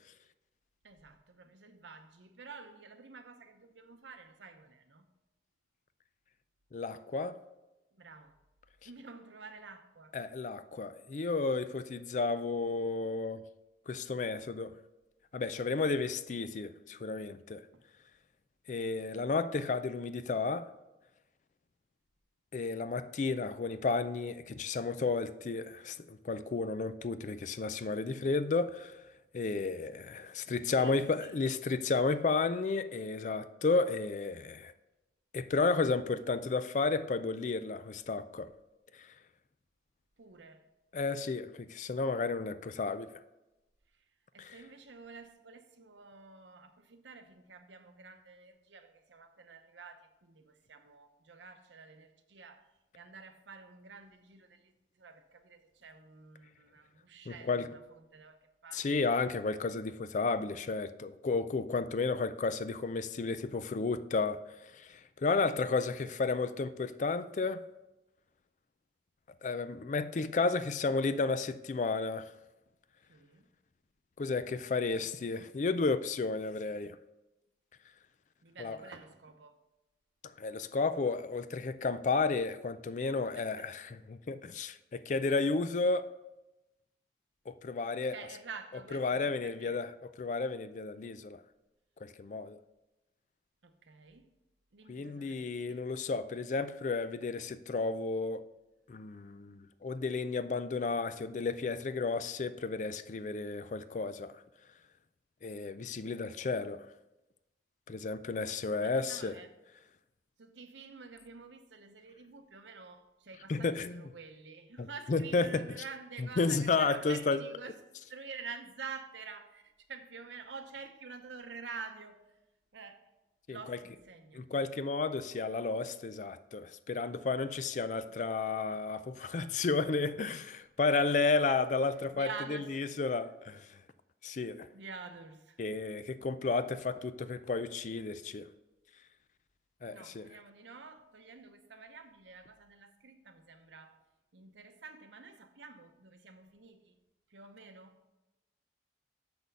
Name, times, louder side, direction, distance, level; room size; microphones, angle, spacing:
voice 1, 0.8-5.1 7.9-8.4 8.8-10.2 17.7-17.8 30.4-31.4 40.2-40.7 43.9-44.0 44.3-52.7 52.9-59.1 73.1-73.5 78.4-79.6 83.0-83.7 85.4-85.5 87.9-89.8 93.6-94.3 94.7-95.9 108.5-109.5 110.4-117.8 118.1-122.4 122.7-123.1 123.5-124.5 132.1-132.8 134.7-135.6 139.8-144.0 144.3-147.0 147.3-148.1, right 5 dB, 90° right, 0.8 m, -49 dB
voice 2, 6.7-7.4 10.1-13.4 13.9-14.7 15.3-17.6 18.7-20.7 22.5-29.0 29.3-34.7 35.3-38.5 38.9-39.1 40.9-43.1 44.4-44.5 57.3-57.7 58.7-67.6 69.4-72.3 74.2-77.0 78.6-78.8 80.4-86.1 87.5-88.1 88.9-89.9 90.2-91.4 92.0-92.6 94.9-98.4 98.9-104.3 105.4-106.9 107.9-109.3 113.5-114.0 114.8-115.5 116.2-117.4 123.5-123.8 124.3-132.3 132.7-133.8 134.2-134.7 135.6-138.5 139.8-140.3, left 4 dB, 45° left, 0.4 m, -32 dB
6.8 x 6.1 x 5.4 m
head